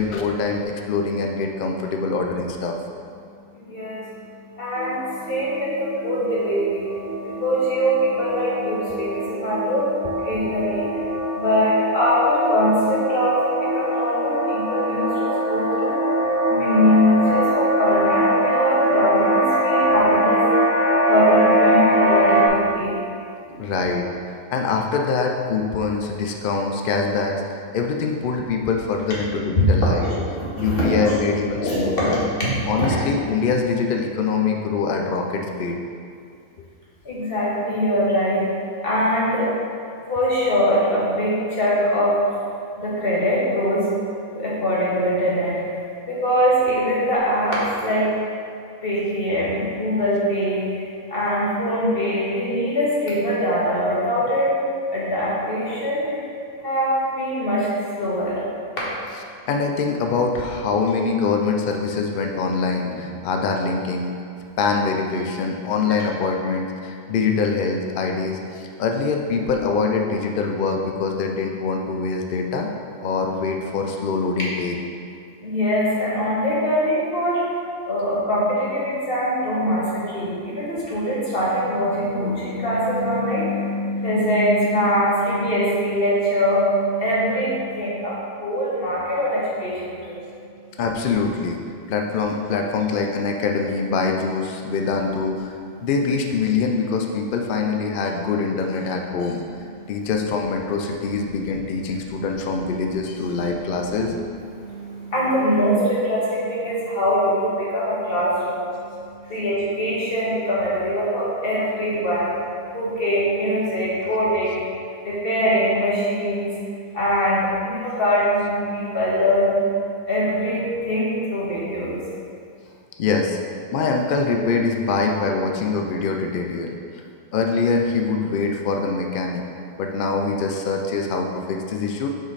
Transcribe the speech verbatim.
more time exploring and get comfortable ordering stuff. Yes, and same with the food delivery. Before Jio, people might use Swiggy Zomato occasionally, but after constant browsing become normal, people used to scroll through menus just for fun, and because browsing is free, happiness uh, went away quickly. Right. And after that, coupons, discounts, cashbacks, everything pulled people further into digital life. U P I made even smoother. Honestly, India's digital economy grew at rocket speed. Exactly, you're right. And for sure, a big chunk of the credit goes to affordable internet because even the apps like Paytm, Google Pay, and PhonePe, they need a stable data. Without it, adaptation have been much slower. And I think about how many government services went online: Aadhaar linking, PAN verification, online appointments, digital health I Ds. Earlier, people avoided digital work because they didn't want to waste data or wait for slow loading page. Yes, and online learning for uh, competitive exam grow massively. Even the students started watching coaching classes online, physics, maths, U P S C, lecture, everything. A whole market on education today. Absolutely. Platform, platforms like Unacademy, Byju's, Vedantu, they reached million because people finally had good internet at home. Teachers from metro cities began teaching students from villages through live classes. And the most interesting thing is how YouTube become a classroom. Free education become available for everyone. Cooking, music, coding, repairing machines, and you know, gardening. People learn everything through videos. Yes, my uncle repaired his bike by watching a video tutorial. Earlier, he would wait for the mechanic, but now he just searches how to fix this issue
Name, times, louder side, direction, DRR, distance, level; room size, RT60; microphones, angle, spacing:
voice 1, 0.0-2.8 5.7-5.8 23.6-27.3 27.7-30.1 30.6-32.2 32.7-35.8 59.5-64.2 64.6-72.7 73.0-74.8 90.8-91.6 91.9-95.5 95.8-99.4 99.9-104.1 123.0-123.4 123.7-126.8 127.3-129.4 129.8-132.1, left 4 dB, 70° left, 2 dB, 0.4 m, -24 dB
voice 2, 3.5-10.8 11.4-15.9 16.5-20.4 21.1-22.9 23.5-23.6 29.6-29.7 30.0-31.1 31.6-32.0 32.4-32.5 32.8-32.9 37.1-38.5 38.8-39.5 40.1-42.2 42.8-43.9 44.4-45.6 46.1-48.1 48.8-50.7 51.1-54.5 54.9-56.2 56.6-58.4 75.4-77.4 77.9-90.8 91.8-91.9 94.7-94.8 95.6-95.9 99.4-100.1 101.1-101.6 102.2-102.3 103.3-104.1 104.4-114.7 115.0-116.5 116.9-119.6 120.1-122.0, equal, 45° left, -7 dB, 1.8 m, -22 dB
sound 1, 4.7-22.5, right 1 dB, 25° left, 1.4 m, -22 dB
6.1 x 5.1 x 4.1 m, 2.4 s
omnidirectional pair, 1.4 m